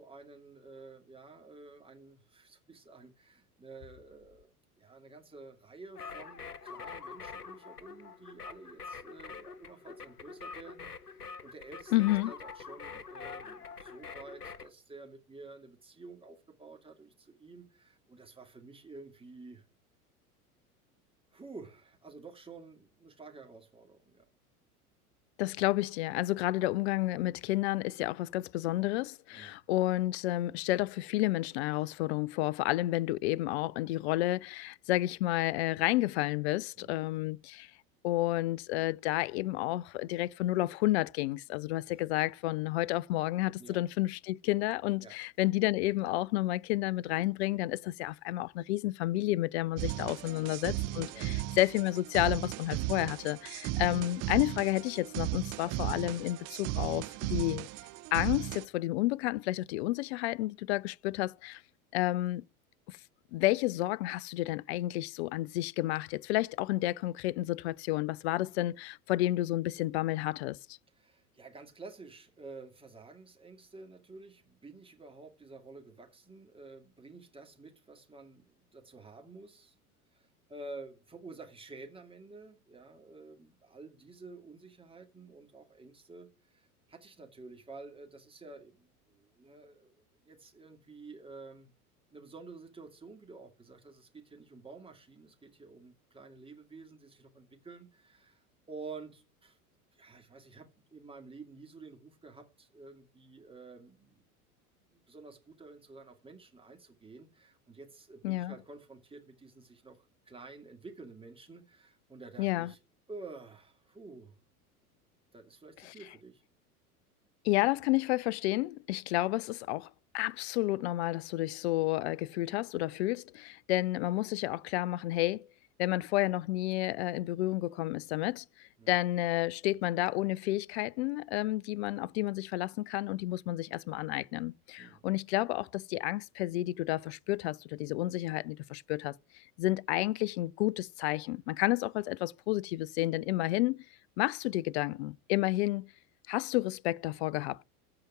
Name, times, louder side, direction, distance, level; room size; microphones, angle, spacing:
voice 1, 0.0-19.6 21.3-24.3 29.3-29.6 36.8-37.0 41.9-42.0 43.6-43.8 45.0-45.2 50.2-50.6 51.1-51.3 55.6-55.8 71.0-79.8 80.1-91.7 92.1-99.6 99.9-104.2 104.9-112.8 113.1-114.4 115.3-116.4 128.8-129.0 134.8-135.0, right 3 dB, 10° right, 2.5 m, -51 dB
sound 1, 6.0-14.7, left 5 dB, 85° left, 0.9 m, -45 dB
voice 2, 11.9-12.3 25.4-37.7 38.0-57.7 58.1-61.6 61.9-62.4 62.9-63.0 63.3-70.8 108.2-108.5 112.4-112.7 117.4-125.5 125.8-128.4 128.9-143.8 144.2-145.9 146.3-147.6, left 17 dB, 45° left, 0.5 m, -31 dB
sound 2, 49.8-58.7, right 16 dB, 35° right, 0.6 m, -36 dB
14.0 x 4.9 x 8.1 m
figure-of-eight pair, 85°, 45 cm